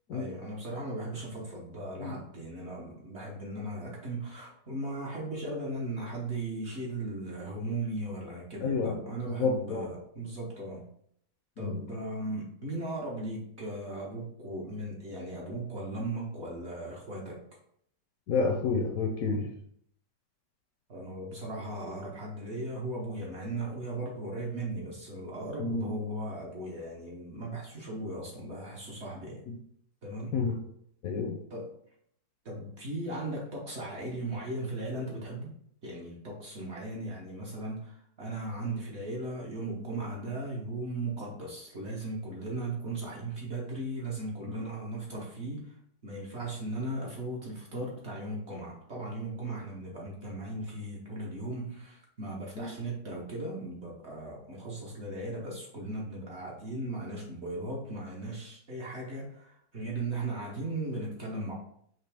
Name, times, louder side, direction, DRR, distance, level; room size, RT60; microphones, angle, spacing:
voice 1, 0.1-10.9 11.6-17.4 20.9-29.4 30.0-30.4 31.5-31.7 32.4-35.5 35.8-45.8 46.0-61.5, right 2 dB, 50° right, -3 dB, 1.0 m, -37 dB
voice 2, 8.6-9.0 9.3-9.9 11.6-11.8 18.3-19.5 25.6-25.9 29.5-29.6 30.3-30.6 31.0-31.4 44.5-44.6 52.6-52.7, left 4 dB, 70° left, 3 dB, 0.9 m, -30 dB
5.8 x 2.7 x 3.4 m, 0.69 s
omnidirectional pair, 1.9 m